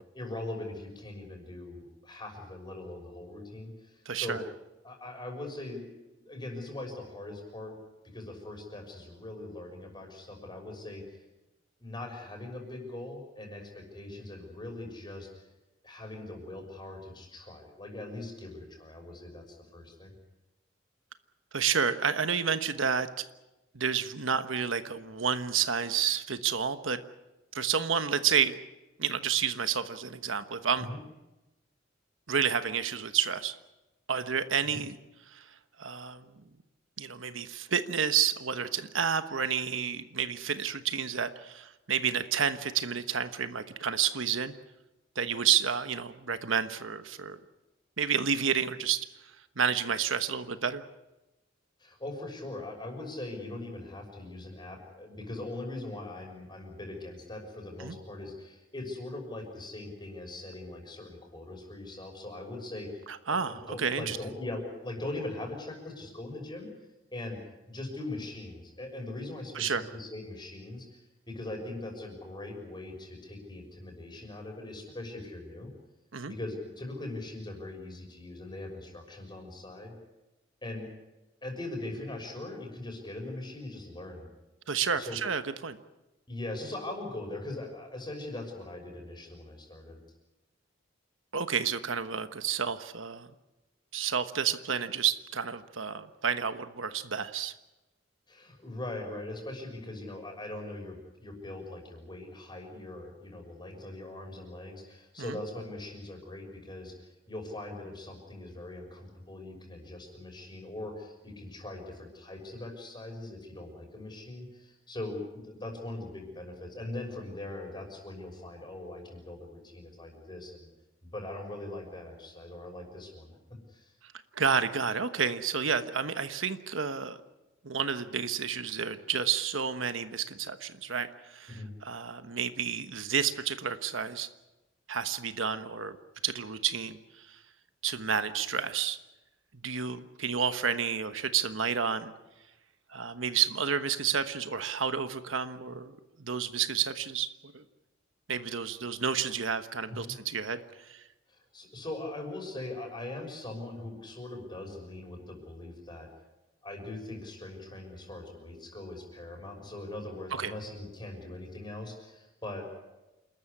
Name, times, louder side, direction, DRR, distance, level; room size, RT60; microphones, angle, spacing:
voice 1, 0.1-4.4 4.8-5.8 6.2-7.8 8.0-11.2 11.8-15.5 15.8-20.1 30.8-31.0 34.7-34.8 51.8-66.7 67.1-67.4 67.7-71.0 71.3-75.7 76.3-79.9 80.6-80.9 81.4-84.3 85.0-85.2 86.3-90.0 98.3-120.7 121.0-123.3 123.7-123.9 131.5-131.7 149.9-150.2 151.3-156.1 156.6-162.8, left 2 dB, 25° left, 2 dB, 6.2 m, -41 dB
voice 2, 4.1-4.4 21.5-23.3 23.7-27.0 27.5-28.5 29.0-30.9 32.3-33.5 34.1-35.0 35.3-35.4 35.8-36.3 37.0-44.5 45.1-47.4 48.0-49.1 49.6-50.8 57.8-57.9 63.1-64.2 69.5-69.8 76.1-76.3 84.7-85.8 91.3-93.3 93.9-97.5 105.2-105.4 124.3-127.2 127.6-134.3 134.9-136.0 136.2-137.4 137.8-139.0 139.6-142.1 142.9-147.6 148.3-150.6 150.9-151.0 160.4-160.5, right 7 dB, 90° right, 10 dB, 1.2 m, -30 dB
28.5 x 13.5 x 9.8 m, 1.0 s
head